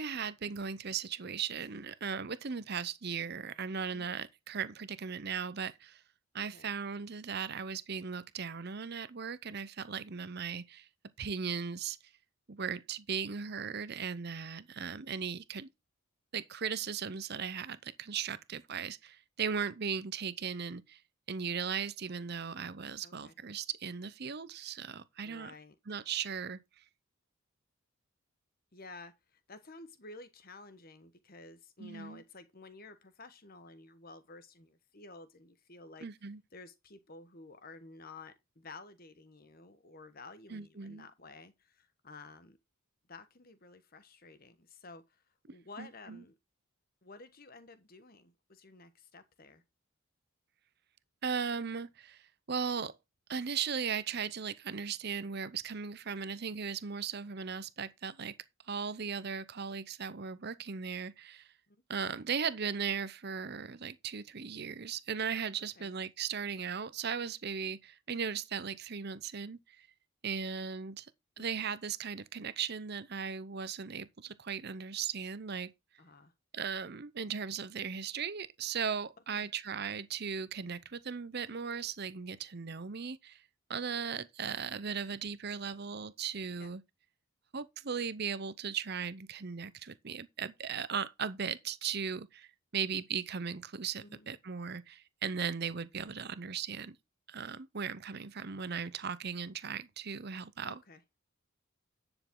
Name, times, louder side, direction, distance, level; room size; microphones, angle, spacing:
voice 1, 0.0-6.0 6.3-10.9 11.2-12.0 12.5-15.7 16.3-21.0 21.3-25.5 25.9-26.6 31.8-32.2 36.0-36.4 40.5-41.1 45.8-46.2 51.2-53.0 53.3-58.3 58.7-61.5 61.9-69.9 70.2-71.1 71.4-75.7 76.5-83.4 83.7-86.8 87.5-97.0 97.3-100.8, right 6 dB, 45° right, 0.7 m, -37 dB
voice 2, 6.3-6.7 23.0-23.3 25.2-25.7 28.7-36.1 36.5-42.6 43.1-45.2 45.5-46.3 47.0-49.6 61.7-61.8 65.8-65.9 71.4-71.5 76.0-76.3 79.3-79.5 86.6-86.8 94.0-94.3 100.6-101.0, left 3 dB, 45° left, 1.2 m, -52 dB
10.0 x 7.1 x 3.8 m
head